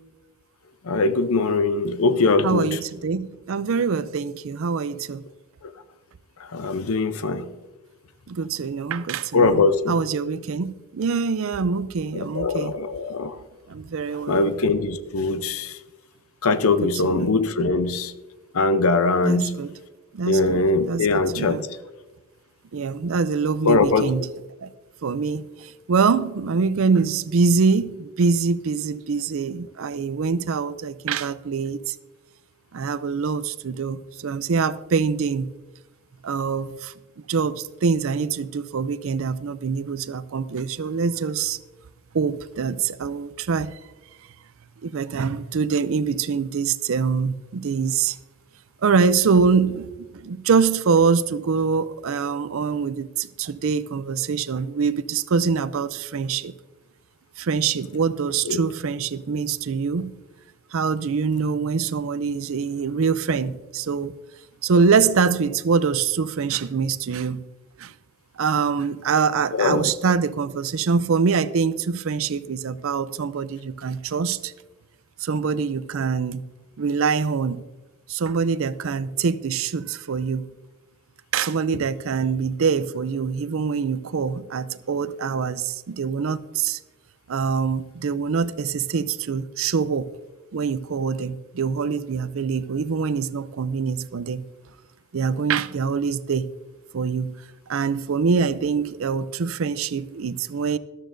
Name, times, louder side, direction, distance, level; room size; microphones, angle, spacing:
voice 1, 0.9-2.7 6.5-7.5 9.3-10.0 12.1-13.3 14.3-15.7 16.4-18.1 18.5-19.6 20.3-21.6 23.6-24.1 58.5-58.6 69.6-69.8, left 3 dB, 75° left, 0.6 m, -21 dB
voice 2, 2.4-5.2 8.3-12.7 13.7-14.5 16.8-17.3 19.2-19.7 20.1-21.6 22.7-24.3 24.6-24.7 25.0-31.9 32.7-35.5 36.2-36.9 37.3-41.6 42.1-43.8 44.8-48.2 48.8-56.5 57.4-60.2 60.7-64.1 64.6-67.5 67.8-67.9 68.4-74.5 75.2-76.4 76.8-77.6 78.1-80.4 81.3-86.8 87.3-90.1 90.5-94.4 95.1-96.5 96.9-97.4 97.7-100.8, right 5 dB, 65° right, 0.4 m, -24 dB
13.0 x 13.0 x 2.6 m
head